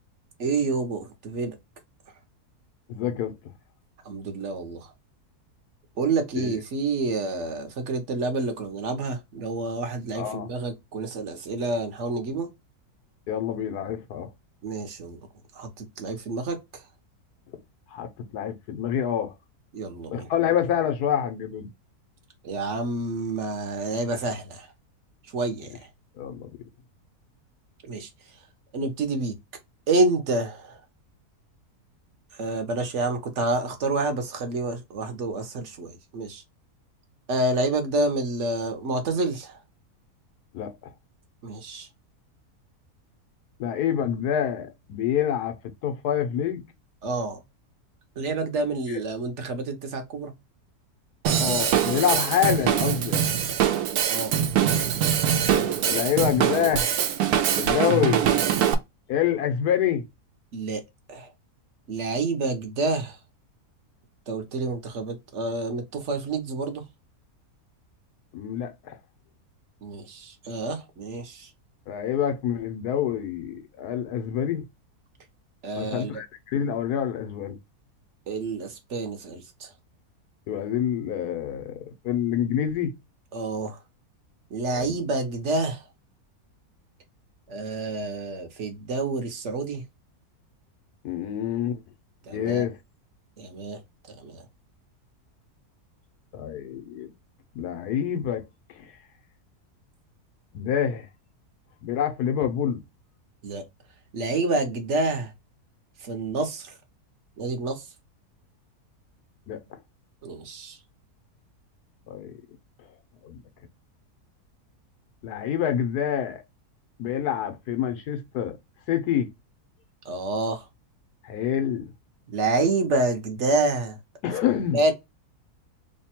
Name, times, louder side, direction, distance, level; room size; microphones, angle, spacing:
voice 1, 0.4-1.5 4.1-4.9 6.0-12.5 14.6-15.2 15.6-16.6 19.7-20.3 22.4-24.7 25.3-25.7 27.9-28.1 28.7-29.3 29.9-30.8 32.4-36.4 37.3-39.5 41.4-41.9 47.0-47.4 48.2-50.3 54.1-54.3 54.6-54.7 60.5-60.8 61.1-61.3 61.9-63.2 64.3-66.8 69.8-71.5 75.6-76.2 78.3-79.7 83.3-83.8 84.5-85.8 87.5-89.8 92.3-92.7 93.4-93.8 94.2-94.4 103.4-103.6 104.1-105.3 106.0-106.7 107.4-107.8 110.2-110.8 120.1-120.6 122.3-124.0 124.7-124.9, right 3 dB, 55° right, 1.1 m, -28 dB
voice 2, 2.9-3.3 6.4-6.6 10.1-10.5 13.3-14.3 17.9-19.3 20.1-21.7 26.2-26.5 40.5-40.9 43.6-45.5 45.8-46.6 48.9-49.0 51.4-53.3 55.5-56.9 57.6-58.3 59.1-60.1 68.3-69.0 71.9-74.7 75.8-77.6 80.5-82.9 84.7-85.0 91.0-91.8 92.3-92.8 96.3-97.1 97.5-98.4 98.8-98.9 100.5-101.1 101.8-102.8 109.5-109.6 112.1-112.3 113.2-113.4 115.2-116.4 117.0-118.6 118.9-119.3 121.2-121.9 124.2-124.8, left 9 dB, 90° left, 1.3 m, -27 dB
Drum kit / Drum, 51.2-58.7, right 9 dB, 75° right, 1.1 m, -23 dB
3.3 x 2.2 x 4.2 m
omnidirectional pair, 1.6 m